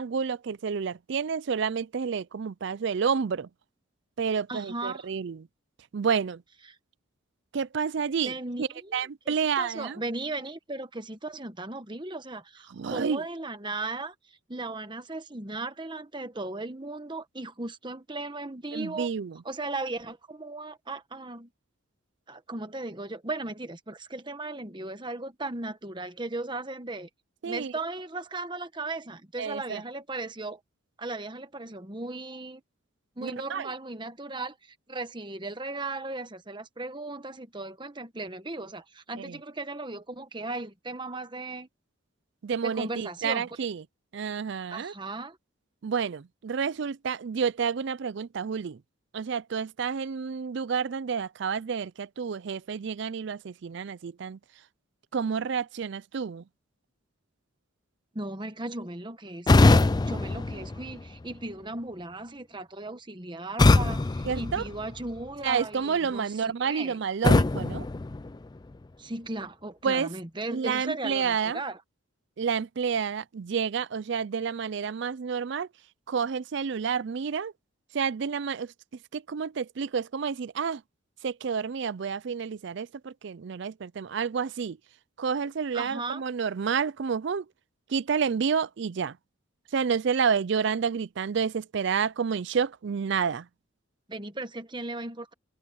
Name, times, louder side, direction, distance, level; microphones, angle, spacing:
voice 1, 0.0-3.5 4.2-5.5 5.9-6.4 7.5-8.3 8.6-10.0 12.7-13.2 18.7-19.4 27.4-27.7 29.4-29.8 33.2-33.7 39.3-39.4 42.4-43.8 44.1-44.9 45.8-48.8 49.1-54.4 55.1-56.4 64.3-64.6 65.4-67.9 69.8-70.1 70.5-71.6 72.4-75.7 76.1-77.5 77.9-78.7 79.1-80.8 81.2-84.8 85.2-87.4 87.9-89.2 89.7-93.5, right 6 dB, 55° right, 0.4 m, -29 dB
voice 2, 4.5-5.1 6.7-6.8 8.3-14.1 14.5-19.1 19.4-21.5 22.3-27.1 27.4-30.6 31.0-32.6 33.2-41.7 42.6-43.5 44.7-45.4 58.1-67.0 69.0-71.8 85.7-86.2 94.1-95.3, right 2 dB, 20° right, 1.1 m, -37 dB
sound 1, 59.5-61.4 63.6-65.3 67.2-68.9, left 2 dB, 20° left, 0.3 m, -23 dB
head